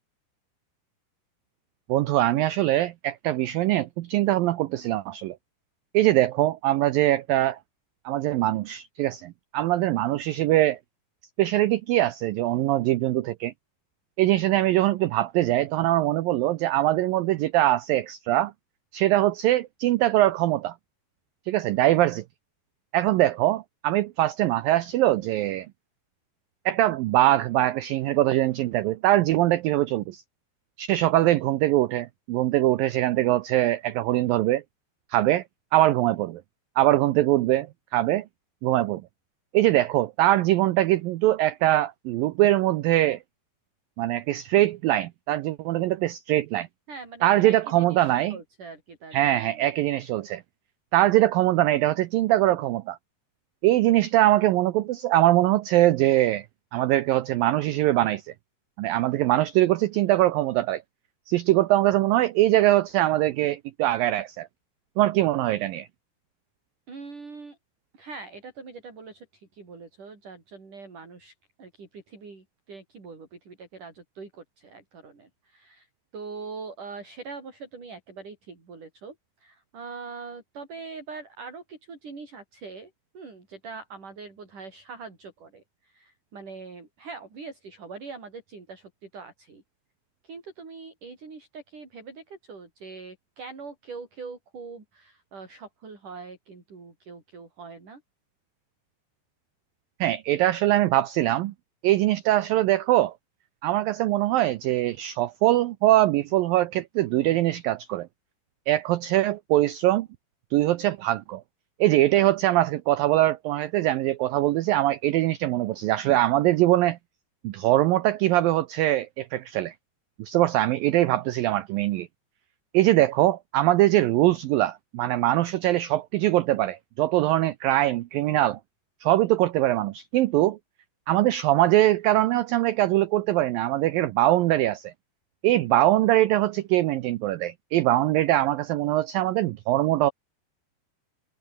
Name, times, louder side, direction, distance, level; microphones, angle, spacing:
voice 1, 1.9-5.4 5.9-7.6 8.1-10.8 11.4-13.5 14.2-18.5 18.9-20.8 21.5-22.2 22.9-25.7 26.7-30.2 30.8-34.6 35.1-35.4 35.7-36.4 36.8-37.7 37.9-38.3 38.6-39.0 39.5-43.2 44.0-46.7 47.2-48.4 49.1-50.4 50.9-53.0 53.6-56.5 56.7-58.3 58.8-60.8 61.3-64.5 65.0-65.9 100.0-101.5 101.8-103.1 103.6-108.1 108.7-110.1 110.5-111.4 111.8-117.0 117.4-119.7 120.2-122.1 122.7-128.6 129.0-130.6 131.1-134.9 135.4-140.1, right 15 dB, 85° right, 2.0 m, -22 dB
voice 2, 46.9-49.7 66.9-67.6 67.9-71.3 71.6-75.9 76.1-79.1 79.4-89.6 90.2-98.0, right 4 dB, 45° right, 7.8 m, -42 dB
omnidirectional pair, 5.0 m